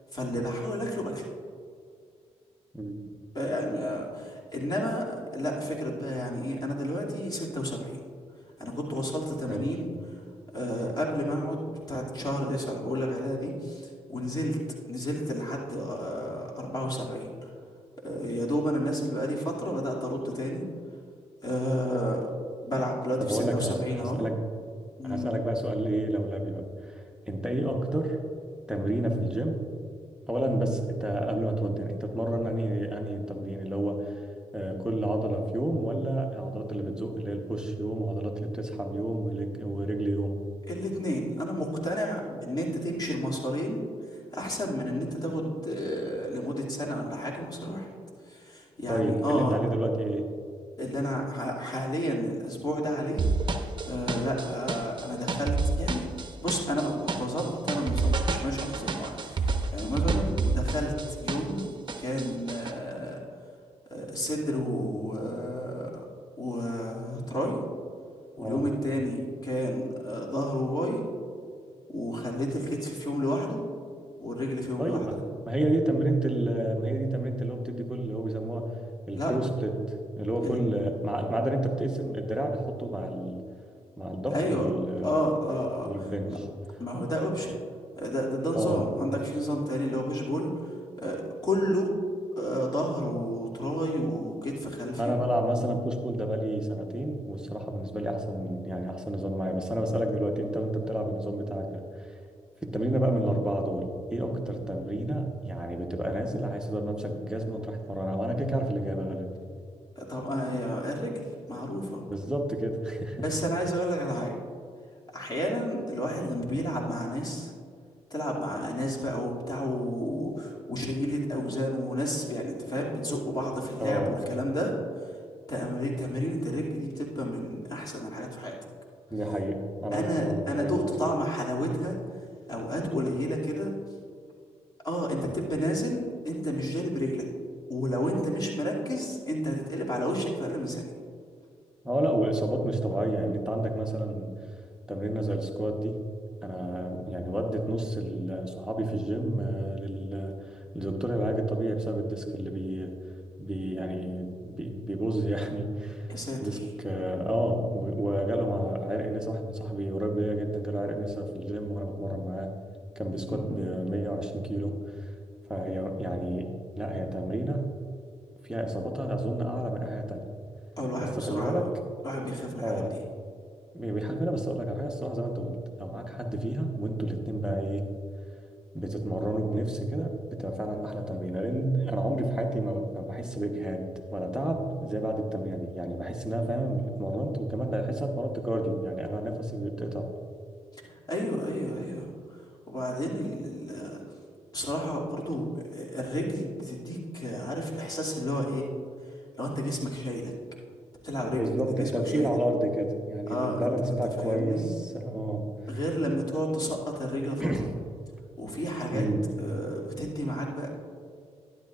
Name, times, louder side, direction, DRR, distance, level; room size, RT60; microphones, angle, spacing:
voice 1, 0.1-1.3 3.3-8.0 8.6-9.9 10.5-14.6 14.9-17.5 18.0-20.6 21.4-22.3 22.6-24.3 25.0-25.3 40.7-47.9 48.2-49.6 50.8-53.2 53.9-56.1 56.4-61.7 62.0-63.2 63.9-66.0 66.4-67.6 68.4-71.0 71.9-73.6 74.2-75.2 79.2-79.3 80.4-80.6 84.3-84.7 85.0-85.9 86.3-86.4 86.8-87.6 88.0-91.9 92.3-95.1 110.0-112.1 113.2-114.4 115.1-117.5 118.1-124.7 125.0-125.1 125.5-128.6 129.9-132.0 132.5-133.7 134.8-137.3 137.7-140.8 156.1-156.6 163.3-163.7 170.8-171.6 172.0-173.0 190.7-192.1 192.7-194.0 194.5-198.7 199.0-200.3 201.0-202.4 203.3-203.7 204.2-204.7 205.7-207.5 208.4-209.1 209.4-210.7, equal, 35° left, -3 dB, 2.6 m, -31 dB
voice 2, 2.7-3.1 9.5-9.7 23.3-24.4 25.0-28.2 28.7-29.6 30.3-34.2 34.5-40.4 48.9-50.3 60.1-60.3 68.4-68.7 74.8-78.8 79.1-83.4 84.0-85.2 85.8-86.5 88.5-88.8 95.0-102.1 102.6-109.3 112.1-113.2 123.8-124.1 129.1-130.8 141.8-144.4 144.9-146.0 146.4-153.0 153.4-156.1 156.4-162.5 163.0-165.1 165.5-167.7 168.5-170.3 171.0-171.7 172.6-172.9 173.7-177.9 178.7-190.1 201.3-205.5 207.4-207.7 208.9-209.3, right 1 dB, 5° right, 2 dB, 1.2 m, -30 dB
sound 1, 53.2-61.6 61.9-62.7, right 3 dB, 40° right, 0.9 m, -28 dB
12.0 x 11.0 x 2.5 m, 2.2 s
cardioid pair, 60°, 12 cm